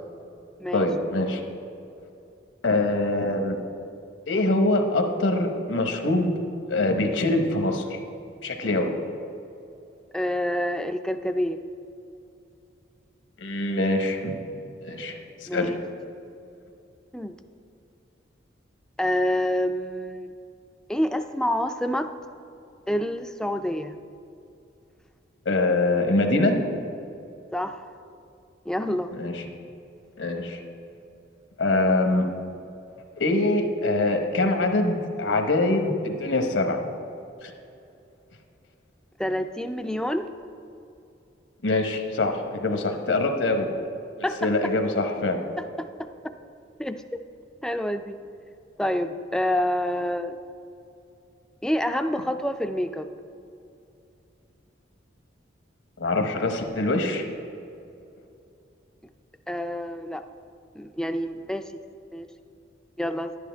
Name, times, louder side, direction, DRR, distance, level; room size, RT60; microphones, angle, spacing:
voice 1, 0.7-1.4 2.6-3.6 4.3-6.3 6.7-8.0 8.4-9.0 13.4-14.4 14.8-15.8 25.4-26.6 29.1-29.4 30.2-30.6 31.6-32.3 33.2-36.8 37.4-37.5 41.6-43.7 44.4-45.4 56.0-57.2, left 2 dB, 80° left, 5 dB, 1.0 m, -24 dB
voice 2, 10.1-11.6 15.5-15.8 17.1-17.4 19.0-20.3 20.9-22.1 22.9-23.9 27.5-27.9 28.7-29.1 39.2-40.3 44.2-44.5 45.6-46.1 46.8-47.0 47.6-48.2 48.8-50.4 51.6-53.1 59.5-60.2 60.7-61.6 62.1-62.3 63.0-63.3, equal, 5° left, 8 dB, 0.3 m, -27 dB
11.0 x 10.5 x 3.4 m, 2.7 s
head